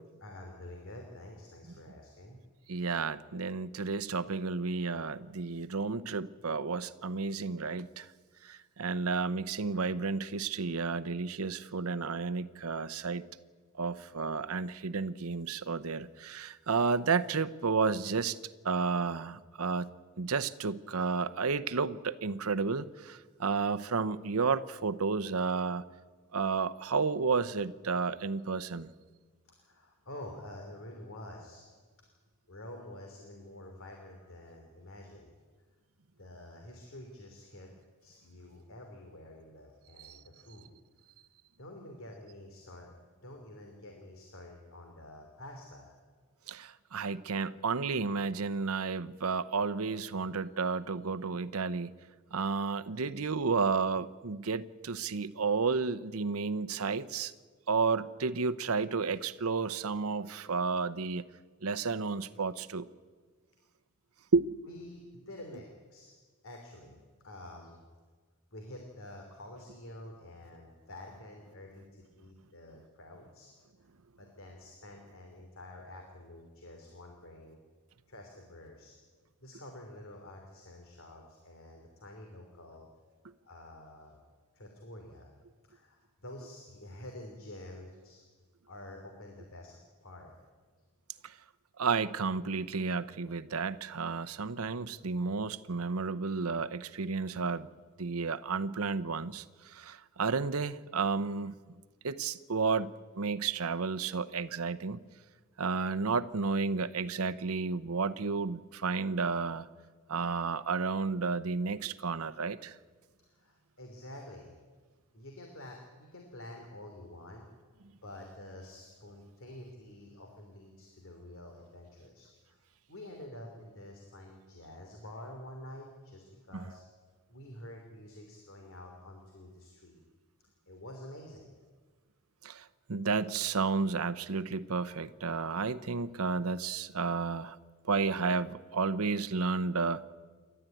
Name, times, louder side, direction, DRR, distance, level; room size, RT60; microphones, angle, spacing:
voice 1, 0.2-2.4 29.4-31.6 32.5-35.3 36.2-37.7 38.0-40.7 41.6-42.9 43.2-46.0 64.7-66.1 66.4-67.0 67.2-67.8 68.5-73.5 74.2-77.6 78.1-78.9 79.4-82.9 83.4-84.2 84.5-85.3 85.6-88.2 88.7-90.3 113.2-114.6 115.1-117.4 118.0-122.6 122.9-126.8 127.3-130.0 130.7-131.5, left 1 dB, 65° left, 2 dB, 3.0 m, -48 dB
voice 2, 2.7-8.1 8.4-13.2 13.8-18.4 18.6-25.8 26.3-28.9 40.0-40.2 46.5-51.9 52.3-57.3 57.7-61.3 61.6-62.9 64.3-64.5 91.2-91.3 91.8-97.7 98.0-101.5 102.0-102.9 103.2-105.0 105.6-109.7 110.1-112.7 126.5-126.6 132.4-137.6 137.8-140.1, right 4 dB, 70° right, 14 dB, 0.8 m, -32 dB
28.5 x 12.0 x 9.2 m, 1.5 s
head